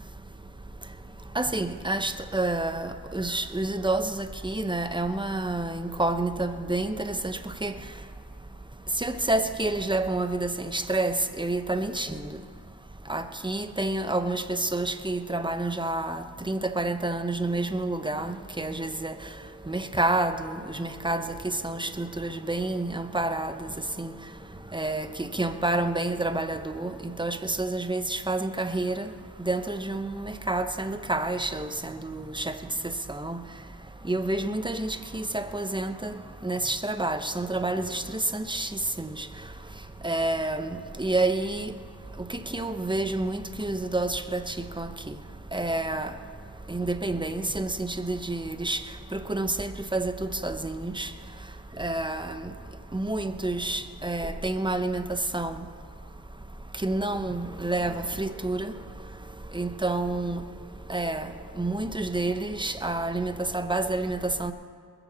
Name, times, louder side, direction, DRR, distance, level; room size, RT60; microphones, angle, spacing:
voice 1, 1.4-7.7 9.0-12.3 13.1-19.1 19.7-23.7 24.0-24.1 24.7-29.1 29.4-32.5 32.8-33.4 34.1-36.1 36.4-38.7 39.0-39.3 40.0-41.7 42.3-45.1 45.5-46.1 46.7-48.8 49.1-51.1 51.8-52.5 52.9-55.0 55.3-55.6 56.8-58.7 59.5-60.4 60.9-61.3 61.6-64.5, right 2 dB, 10° right, 9 dB, 0.7 m, -29 dB
21.0 x 7.0 x 7.2 m, 2.1 s
wide cardioid pair, 50°, 39 cm